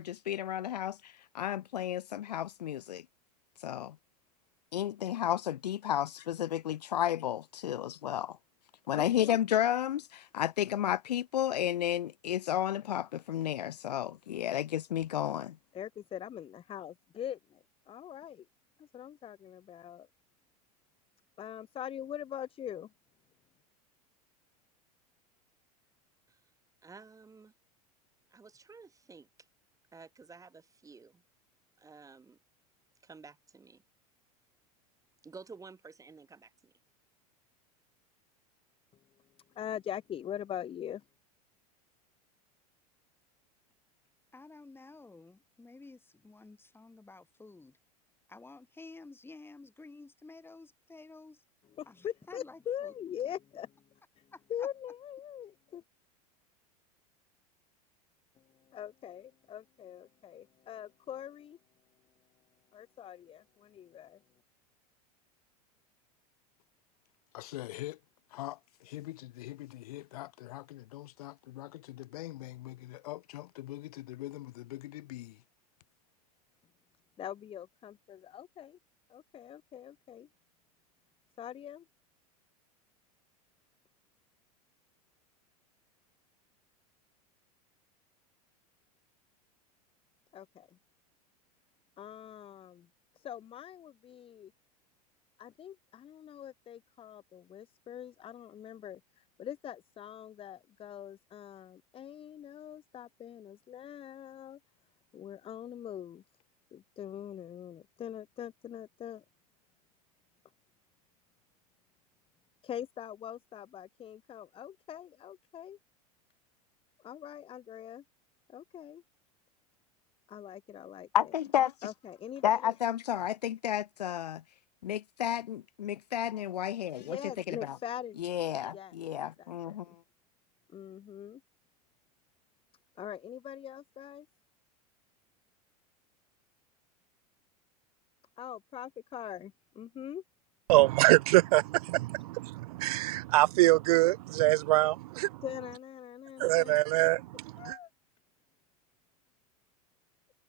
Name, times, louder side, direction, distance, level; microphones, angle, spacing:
voice 1, 0.0-3.1 3.6-4.0 4.7-8.4 8.9-15.6 121.1-121.9 122.4-124.4 124.8-127.2 127.5-127.8 128.2-130.0, left 11 dB, 85° left, 0.5 m, -32 dB
voice 2, 8.9-9.4 15.7-18.5 18.8-20.1 21.4-22.9 39.6-41.0 51.8-53.7 54.2-54.3 54.5-55.8 58.7-61.6 62.7-64.2 77.2-78.8 79.1-80.3 81.4-81.8 90.3-90.7 92.0-92.9 93.2-94.5 95.4-104.6 105.1-106.2 106.7-109.2 112.6-115.8 117.0-118.0 118.5-119.0 120.3-121.1 121.8-122.7 127.0-128.2 128.7-129.0 129.4-129.8 130.7-131.4 133.0-134.3 138.4-140.2 145.4-146.8 147.6-147.9, left 10 dB, 25° left, 0.8 m, -43 dB
voice 3, 26.8-27.5 28.3-29.3 29.9-31.2 31.8-32.4 33.0-33.8 35.2-36.7, right 4 dB, 15° right, 2.3 m, -52 dB
voice 4, 44.3-47.8 48.3-51.4 51.9-52.9 54.3-54.7, left 3 dB, 10° left, 5.3 m, -52 dB
voice 5, 67.3-68.0 68.3-75.4, left 16 dB, 70° left, 1.6 m, -43 dB
voice 6, 140.7-145.4 146.4-147.8, right 18 dB, 70° right, 0.4 m, -24 dB
hypercardioid pair, 95°, 20 cm